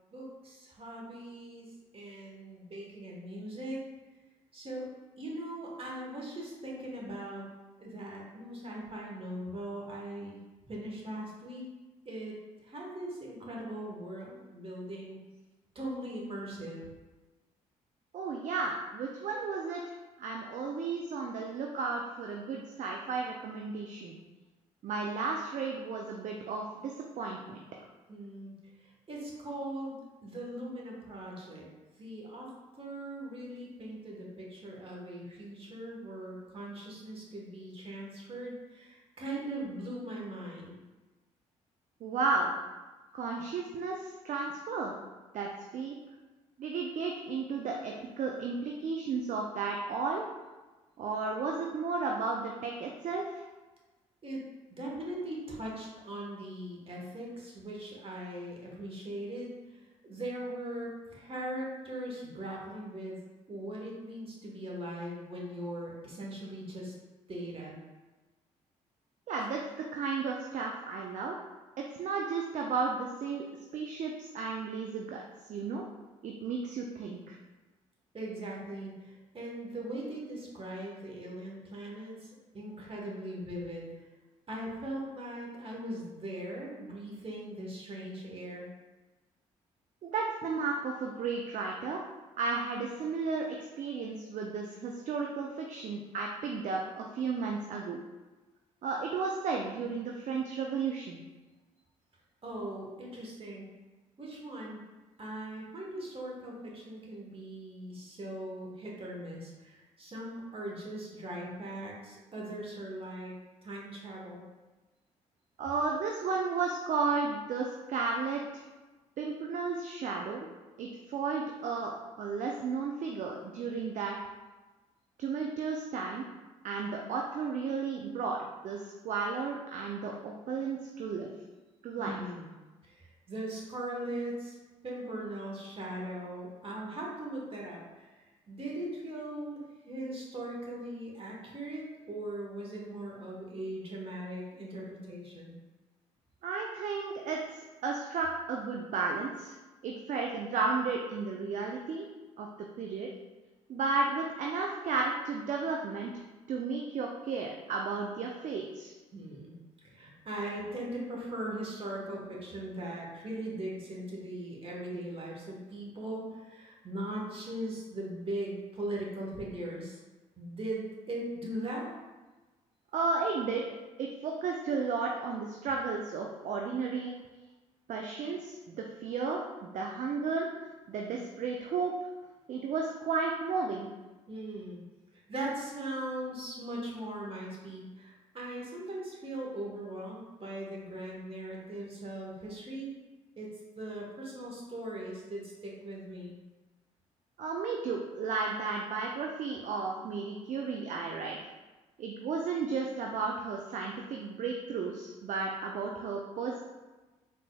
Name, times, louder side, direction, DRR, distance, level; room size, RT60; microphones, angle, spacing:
voice 1, 0.1-1.7 1.9-3.8 4.5-4.9 5.2-7.5 7.8-10.4 10.7-11.6 12.0-15.2 15.7-16.8 28.1-28.5 28.8-29.9 30.2-31.7 32.0-32.5 32.8-40.8 54.2-54.4 54.7-63.2 63.5-66.9 67.3-67.8 78.1-83.9 84.5-88.7 102.4-103.7 104.2-104.9 105.2-113.3 113.6-114.4 132.0-132.5 132.8-134.6 134.8-145.5 159.1-159.6 159.8-170.0 170.4-171.9 184.3-184.8 185.3-192.9 193.4-196.4, right 1 dB, 35° right, -3 dB, 1.3 m, -40 dB
voice 2, 18.1-24.2 24.8-27.6 42.0-42.5 43.1-44.9 45.3-46.0 46.6-50.2 51.0-53.2 69.3-71.4 72.0-73.4 73.7-75.2 75.5-75.8 76.2-77.4 90.0-92.0 92.4-98.0 98.8-101.2 115.6-118.6 119.2-120.5 120.8-124.2 125.2-126.3 126.6-128.4 128.6-131.3 131.8-132.1 146.4-149.5 149.8-152.1 152.4-153.1 153.7-156.1 156.5-158.9 172.9-173.6 174.0-177.2 177.9-180.5 180.9-181.9 182.5-183.9 197.4-201.4 202.0-206.6, right 4 dB, 50° right, 1 dB, 0.4 m, -33 dB
3.9 x 3.3 x 2.2 m, 1.2 s
hypercardioid pair, 50°, 16 cm